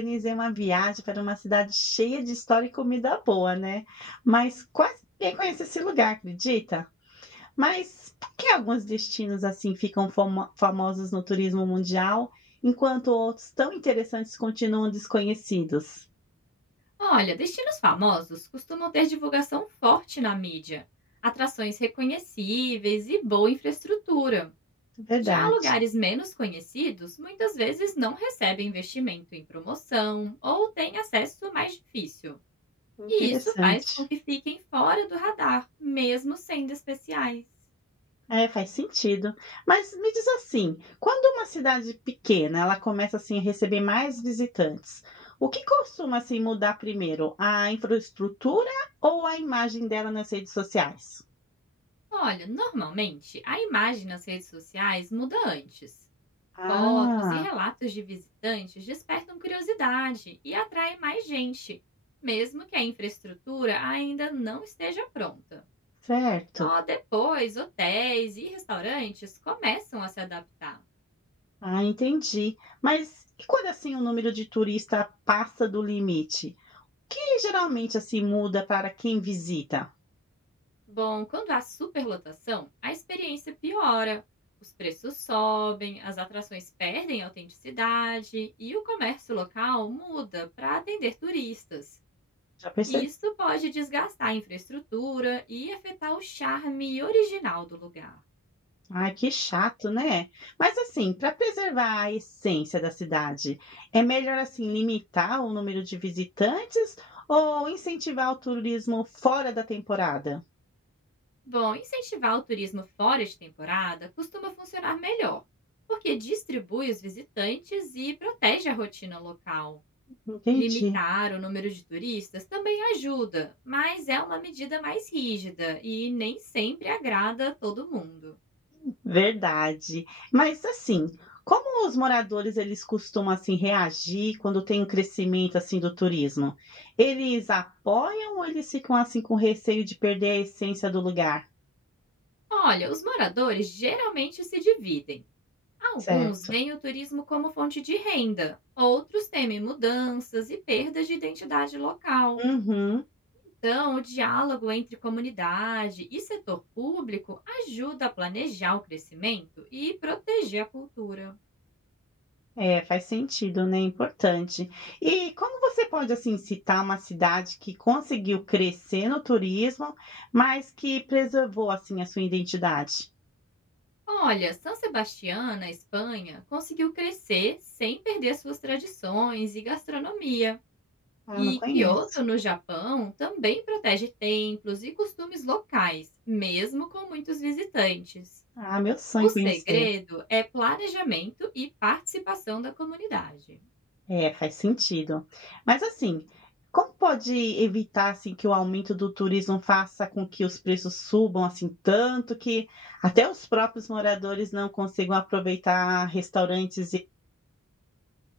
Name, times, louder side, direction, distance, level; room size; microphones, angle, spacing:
voice 1, 0.0-4.9 5.2-6.9 7.1-8.1 8.4-12.3 12.6-16.0 25.0-25.7 33.0-34.0 38.3-51.2 56.6-57.5 66.1-66.7 71.6-73.1 73.5-76.5 77.1-79.9 92.6-93.1 98.9-110.4 120.3-121.0 128.8-141.4 146.1-146.3 152.4-153.0 162.6-173.0 181.3-181.9 188.6-189.9 194.1-196.5 196.7-207.0, left 2 dB, 20° left, 0.5 m, -26 dB
voice 2, 17.0-20.8 21.2-24.5 25.2-32.4 33.1-37.4 52.1-55.7 56.7-61.8 62.2-65.6 66.6-69.1 69.5-70.8 80.9-84.2 84.8-91.8 92.9-93.1 93.4-98.1 111.5-115.4 115.9-119.8 120.5-128.3 142.5-145.2 145.8-152.4 153.6-159.4 159.7-161.4 174.1-180.6 181.4-188.2 189.2-193.6, right 1 dB, 40° left, 1.2 m, -28 dB
2.7 x 2.4 x 2.9 m
head